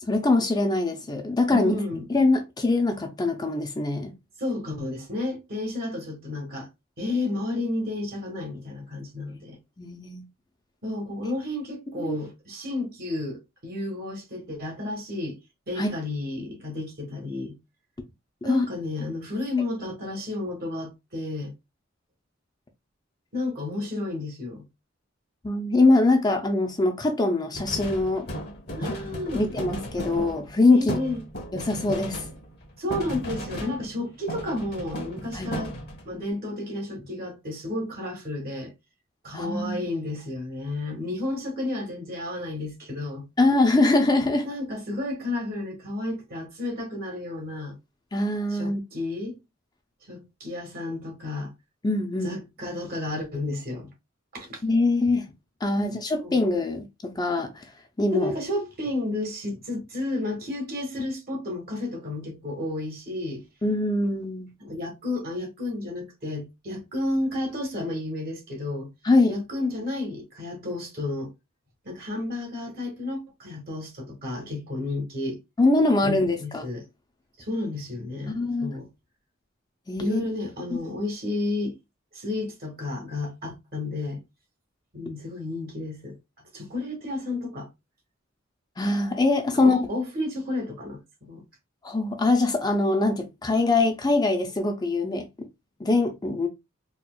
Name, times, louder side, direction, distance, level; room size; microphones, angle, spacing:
voice 1, 0.1-1.8 2.1-4.1 9.8-10.2 12.0-12.2 15.8-15.9 18.5-18.7 25.4-28.3 28.8-29.1 29.3-30.9 31.5-32.3 35.3-35.5 39.3-39.8 43.4-44.4 48.1-48.8 51.8-52.8 54.6-55.3 55.6-56.9 57.1-57.6 58.0-58.3 63.6-64.5 69.0-69.4 75.6-76.7 78.3-78.7 79.9-80.2 80.7-80.8 88.8-89.9 91.8-95.5 95.8-96.5, left 2 dB, 20° left, 0.4 m, -23 dB
voice 2, 1.5-2.0 4.4-6.7 7.0-9.6 10.8-15.4 15.7-17.6 18.4-21.5 23.3-24.6 28.8-29.5 30.7-31.2 32.8-35.8 36.0-38.7 39.2-43.3 44.4-47.7 48.5-49.4 50.1-51.5 52.2-53.9 54.3-54.6 55.8-56.4 58.1-63.4 64.6-68.9 69.3-71.3 71.8-75.4 76.0-76.9 77.4-78.9 80.0-81.7 82.1-84.2 84.9-86.2 86.5-87.7 89.6-91.4, left 2 dB, 50° right, 1.4 m, -32 dB
sound 1, 27.5-34.0 34.3-36.2, equal, 55° left, 0.8 m, -35 dB
4.2 x 2.3 x 2.3 m
head